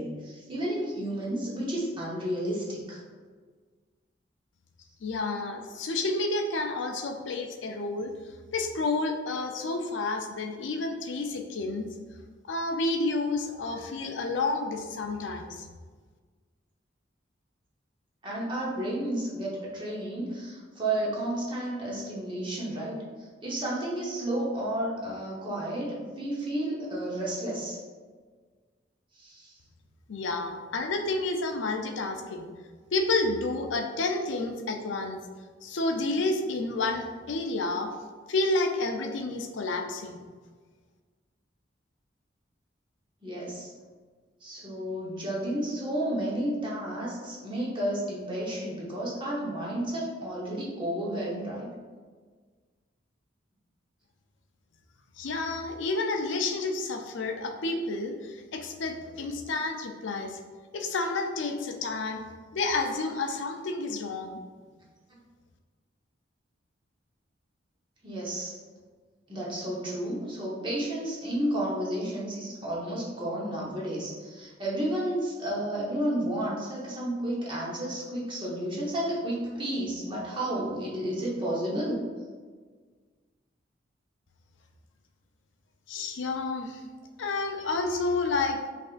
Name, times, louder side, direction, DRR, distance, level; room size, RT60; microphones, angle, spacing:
voice 1, 0.0-3.0 18.2-23.0 23.4-27.8 29.2-29.5 43.2-43.7 44.4-51.7 68.0-68.5 69.3-82.0, right 1 dB, 25° right, -5 dB, 1.0 m, -32 dB
voice 2, 5.0-8.1 8.5-11.9 12.5-15.6 30.1-32.5 32.9-35.2 35.6-37.9 38.3-40.2 55.2-60.4 60.7-62.2 62.5-64.4 85.9-86.8 87.2-88.6, left 3 dB, 80° left, 5 dB, 0.5 m, -30 dB
5.1 x 3.4 x 2.5 m, 1.5 s
head